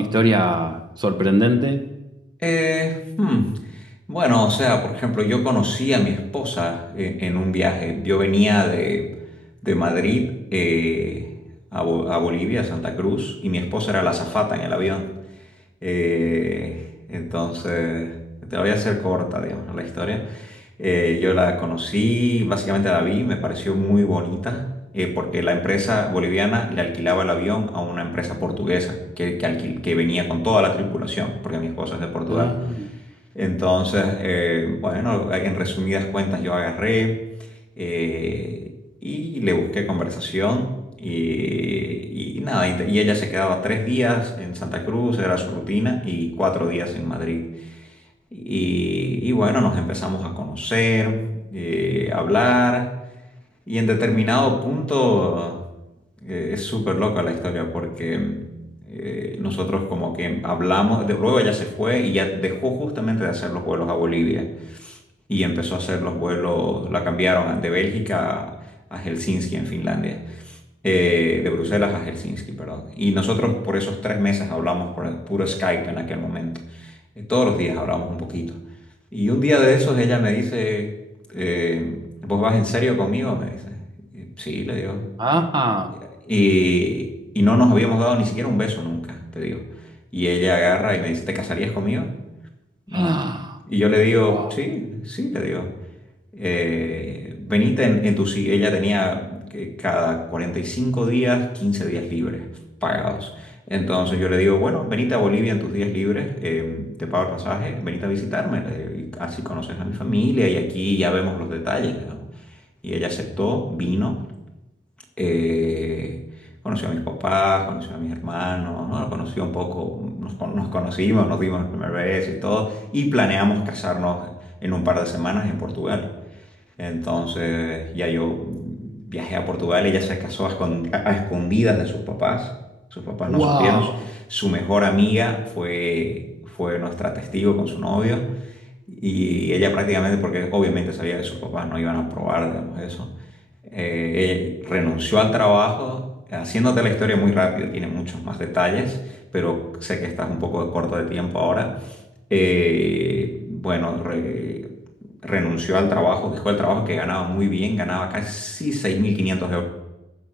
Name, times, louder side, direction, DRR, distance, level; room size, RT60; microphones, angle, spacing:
voice 1, 0.0-1.8 32.3-32.9 85.2-85.9 92.9-93.6 94.3-94.5 133.3-133.9, right 1 dB, 25° right, 8 dB, 1.0 m, -20 dB
voice 2, 2.4-3.5 4.1-9.1 9.6-11.3 11.7-15.1 15.8-16.8 17.1-18.2 18.4-32.6 33.3-37.2 37.8-38.7 39.0-47.5 48.3-51.2 51.5-52.9 53.7-55.6 56.2-58.5 58.9-65.0 65.3-68.5 68.9-70.6 70.8-78.6 79.1-80.9 81.3-83.8 84.1-85.1 86.2-89.6 90.1-92.1 92.9-93.2 93.7-95.7 96.3-102.4 102.8-112.2 112.8-114.2 115.2-116.2 116.6-124.3 124.6-126.1 126.8-132.5 132.9-133.9 134.3-136.3 136.6-138.3 138.9-143.1 143.7-149.0 149.3-151.9 152.3-154.7 155.2-159.6, left 1 dB, 5° left, 0 dB, 1.8 m, -22 dB
14.5 x 6.2 x 6.3 m, 0.96 s
head